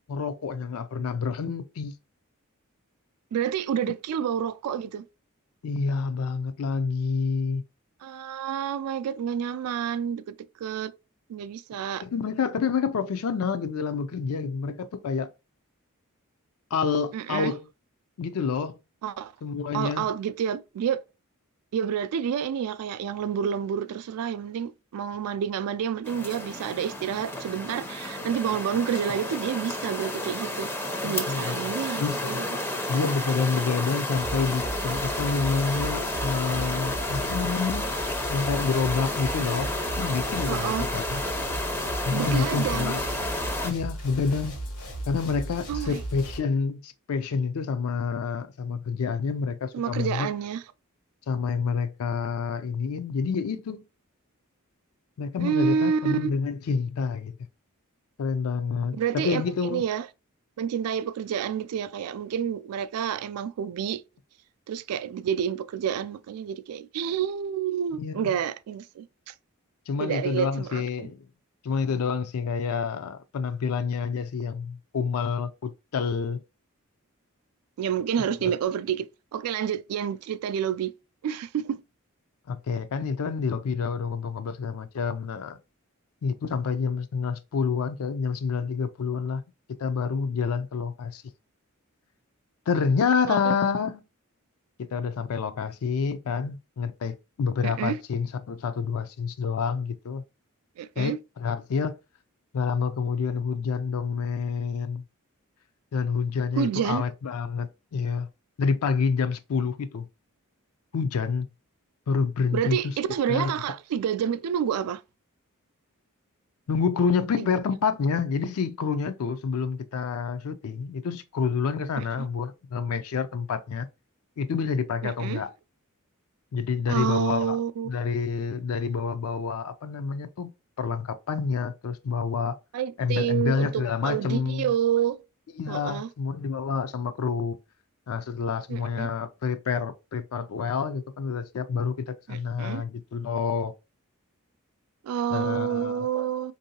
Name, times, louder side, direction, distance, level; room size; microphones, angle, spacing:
voice 1, 0.1-1.9 5.6-7.6 12.0-15.3 16.7-17.7 18.2-18.8 19.4-20.1 31.0-31.6 32.0-32.4 32.9-37.9 38.3-41.2 42.0-43.0 43.6-44.6 45.1-50.3 51.3-53.8 55.2-57.4 58.2-59.9 67.9-68.4 69.9-71.3 71.6-76.4 78.4-78.5 82.5-85.6 86.2-89.4 89.8-91.2 92.7-94.0 94.8-100.2 101.0-101.1 101.4-102.0 102.5-105.0 105.9-108.3 108.6-110.1 110.9-111.5 112.1-112.9 113.3-113.5 116.7-123.9 124.4-125.5 126.5-127.6 127.8-130.5 130.8-132.6 133.0-134.7 135.6-137.6 138.1-143.7 145.3-146.1, left 5 dB, 70° left, 0.4 m, -28 dB
voice 2, 3.3-5.0 8.0-10.9 11.3-12.0 17.1-17.5 19.0-19.3 19.7-21.0 21.7-30.7 31.0-32.5 40.5-40.8 42.1-42.9 45.7-46.0 49.7-50.6 55.4-56.3 59.0-59.4 59.7-60.1 60.6-64.0 64.7-69.3 70.0-71.1 77.8-80.9 81.2-81.8 93.3-93.5 97.6-98.0 100.8-101.2 106.6-107.0 112.5-115.0 117.4-117.5 122.0-122.1 125.0-125.4 126.9-127.9 132.7-135.2 135.7-136.1 138.7-139.1 142.3-142.8 145.0-146.5, right 8 dB, 80° right, 0.3 m, -29 dB
sound 1, 26.0-43.7, left 1 dB, 10° left, 0.4 m, -31 dB
sound 2, 34.1-46.4, right 1 dB, 85° left, 1.0 m, -36 dB
3.7 x 2.6 x 2.7 m
head